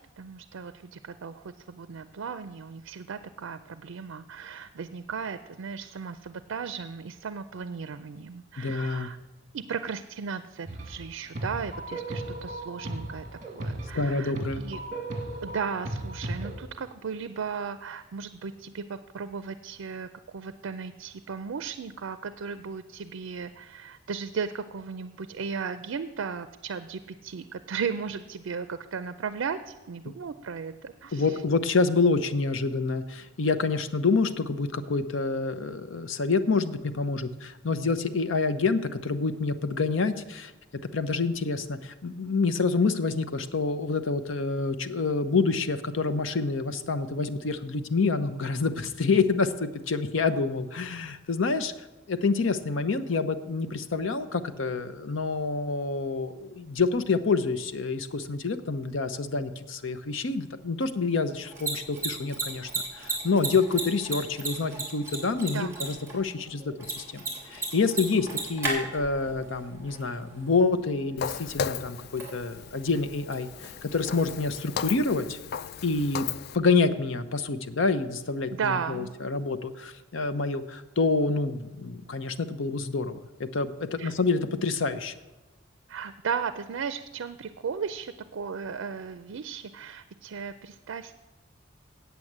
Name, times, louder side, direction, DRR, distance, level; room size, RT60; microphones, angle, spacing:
voice 1, 0.2-9.2 9.5-13.2 13.5-14.8 15.4-31.4 65.5-65.7 78.5-79.1 84.0-84.1 85.9-91.1, right 6 dB, 90° right, 11 dB, 0.4 m, -36 dB
voice 2, 8.6-9.1 13.9-14.6 31.1-40.5 40.9-51.7 52.1-73.5 73.8-75.4 75.8-76.3 76.5-85.1, left 4 dB, 75° left, 11 dB, 0.7 m, -27 dB
sound 1, 10.7-11.1 11.3-16.6, right 1 dB, 40° right, 1.7 m, -36 dB
Mechanisms, 61.3-75.0, right 3 dB, 15° right, 2.7 m, -37 dB
Walk footsteps, 71.2-76.6, left 7 dB, 55° left, 0.3 m, -36 dB
8.3 x 7.9 x 7.4 m, 1.2 s
head